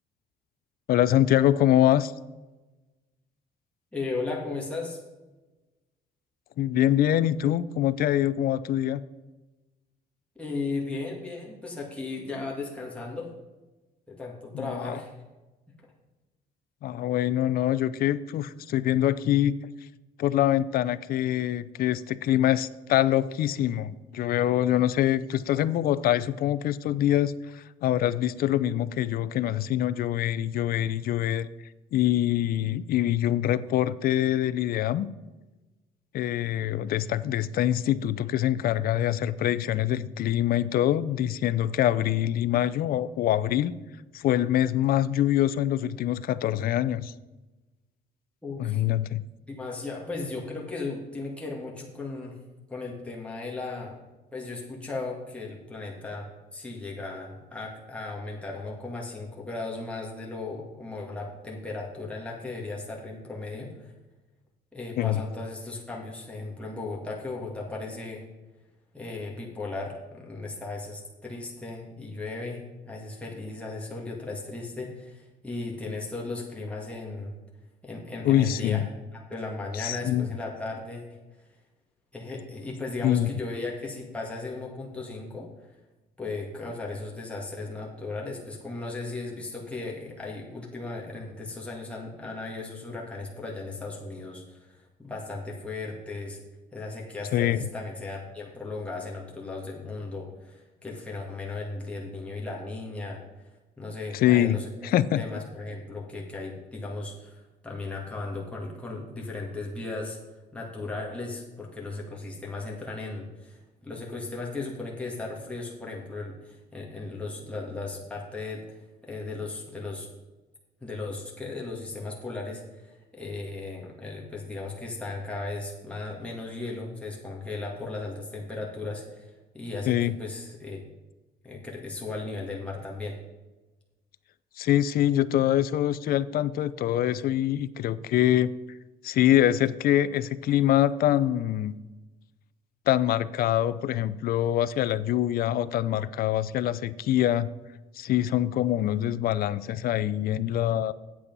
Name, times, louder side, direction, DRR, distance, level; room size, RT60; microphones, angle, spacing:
voice 1, 0.9-2.1 6.6-9.0 14.5-15.0 16.8-19.5 20.2-31.5 31.9-35.1 36.1-43.7 44.1-47.1 48.6-49.2 65.0-65.2 78.2-78.9 79.7-80.3 83.0-83.3 97.3-97.6 104.1-105.2 129.9-130.2 134.6-138.5 139.0-141.8 142.9-147.5 148.0-150.9, left 12 dB, 60° left, 16 dB, 0.5 m, -24 dB
voice 2, 3.9-5.0 10.4-13.3 14.1-15.1 48.4-48.8 49.5-52.3 52.7-54.0 54.3-63.9 64.7-68.2 68.9-72.6 72.9-77.3 77.8-78.8 79.1-81.0 82.1-85.8 86.2-96.4 96.7-103.2 103.8-104.7 105.2-110.2 110.5-120.1 120.8-130.8 131.4-133.2, left 3 dB, 5° left, -3 dB, 2.1 m, -36 dB
8.6 x 8.4 x 5.4 m, 1.1 s
cardioid pair, 110°, 17 cm